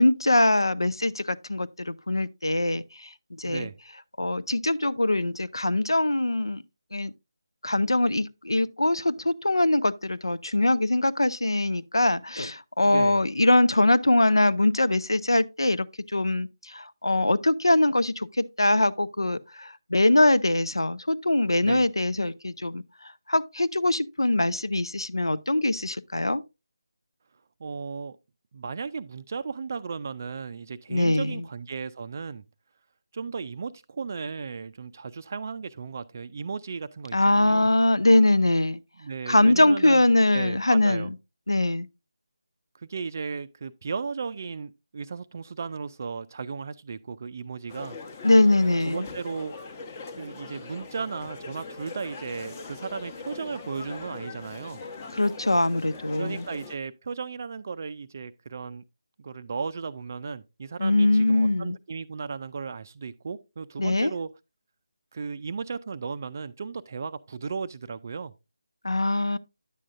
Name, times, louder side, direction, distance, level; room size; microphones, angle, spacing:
voice 1, 0.0-3.1 3.4-3.7 4.2-6.6 6.9-7.1 7.6-15.9 16.1-22.8 23.3-26.4 30.9-31.4 37.1-38.8 39.3-41.1 41.5-41.9 48.2-49.1 55.1-56.5 60.8-61.8 63.8-64.1 68.8-69.4, left 2 dB, 80° left, 0.5 m, -22 dB
voice 2, 3.5-3.8 12.8-13.2 21.6-21.8 27.6-28.2 28.5-32.4 33.1-37.7 39.0-40.0 40.3-41.1 42.7-48.0 48.6-49.5 50.2-54.8 56.2-58.8 59.2-64.3 65.1-68.3, right 5 dB, 40° right, 0.4 m, -35 dB
sound 1, 47.7-56.8, left 4 dB, 25° left, 0.9 m, -41 dB
9.9 x 7.4 x 2.5 m
figure-of-eight pair, 155°, 2 cm